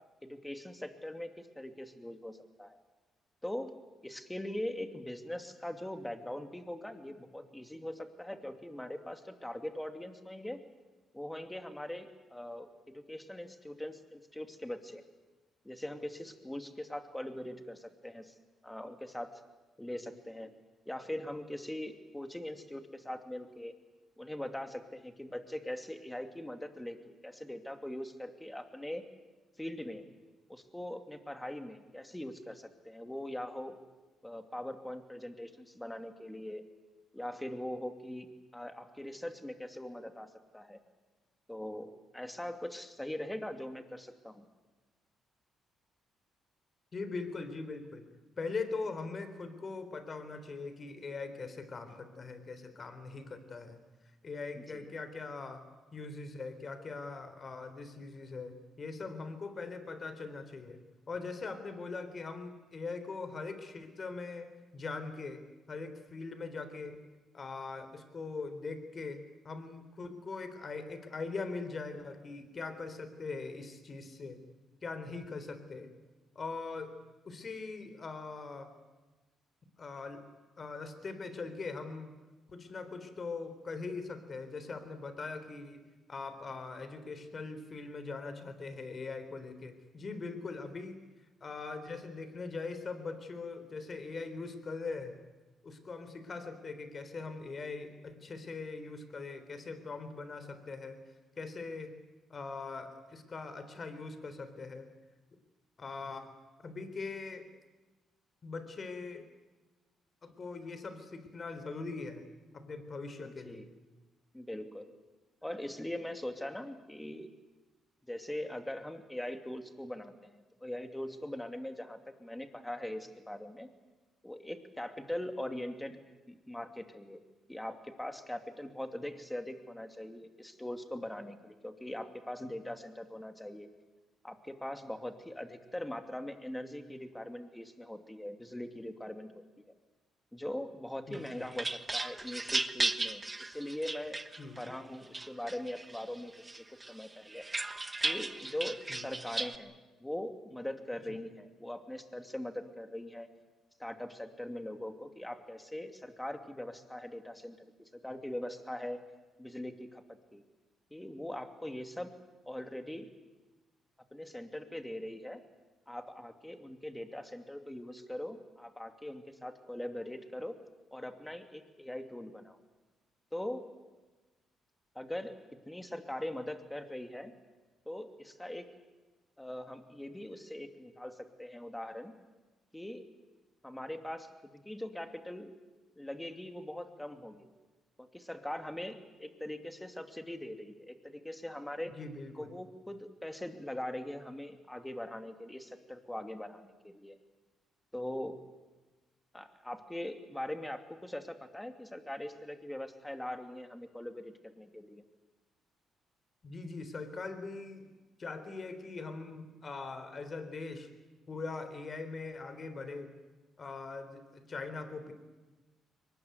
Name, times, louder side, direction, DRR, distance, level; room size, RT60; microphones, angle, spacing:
voice 1, 0.2-2.8 3.4-3.7 4.0-10.6 11.1-15.0 15.6-18.3 18.6-19.3 19.8-20.5 20.9-23.7 24.2-29.0 29.6-30.0 30.5-33.8 34.2-36.6 37.1-38.3 38.5-40.8 41.5-44.4 54.5-54.9 113.2-113.7 114.3-114.9 115.4-117.3 118.1-123.7 124.2-126.0 126.3-127.2 127.5-133.7 134.2-139.3 140.3-144.2 144.6-146.5 146.9-147.4 148.0-149.7 150.0-153.3 153.8-159.0 159.4-160.0 160.3-160.4 160.9-162.1 162.5-163.1 164.1-165.4 165.9-170.5 170.9-172.6 173.3-173.6 174.9-175.4 175.7-177.3 177.9-178.6 179.4-182.1 182.7-183.0 183.6-185.5 186.0-187.5 188.0-191.9 192.4-197.2 197.9-198.4 199.3-205.0, left 1 dB, 10° left, 7 dB, 2.6 m, -41 dB
voice 2, 46.9-48.0 48.4-53.8 54.2-55.6 55.9-60.8 61.1-65.4 65.7-67.0 67.3-74.4 74.8-75.9 76.4-77.0 77.3-78.7 79.8-80.2 80.6-82.1 82.5-85.8 86.1-91.0 91.4-95.2 95.6-101.0 101.4-101.9 102.3-104.9 105.8-106.3 106.6-107.5 108.4-109.3 110.2-112.3 112.5-113.6 141.1-141.5 144.4-144.8 148.9-149.1 191.9-192.5 206.4-207.9 208.2-210.9 211.3-213.1 213.6-215.1, left 4 dB, 40° left, 10 dB, 3.7 m, -41 dB
sound 1, 141.1-144.7 145.1-146.0 146.5-149.6, right 2 dB, 20° right, 1.1 m, -35 dB
23.0 x 20.0 x 9.5 m, 1.2 s
cardioid pair, 90°, 0 cm